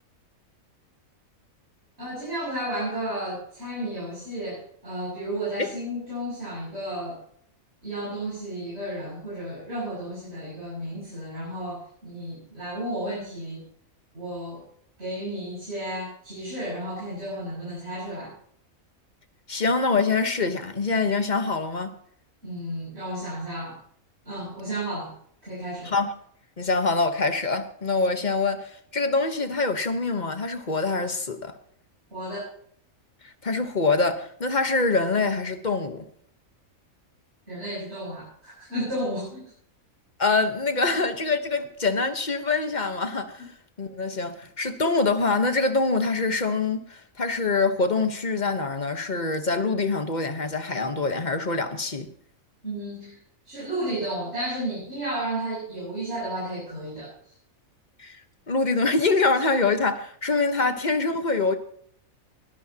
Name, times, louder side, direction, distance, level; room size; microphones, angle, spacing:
voice 1, 2.0-7.2 7.8-13.6 14.1-14.6 15.0-18.3 22.4-23.8 24.2-25.1 25.4-25.9 32.1-32.4 37.5-39.5 43.4-43.5 52.6-53.2 53.4-57.1 60.7-60.8, right 1 dB, 45° right, 7.8 m, -33 dB
voice 2, 19.5-21.9 25.9-26.1 26.6-31.5 33.4-36.0 40.2-43.5 43.8-52.1 58.0-58.2 58.5-61.5, left 3 dB, 35° left, 1.2 m, -25 dB
21.5 x 13.5 x 2.9 m
omnidirectional pair, 1.5 m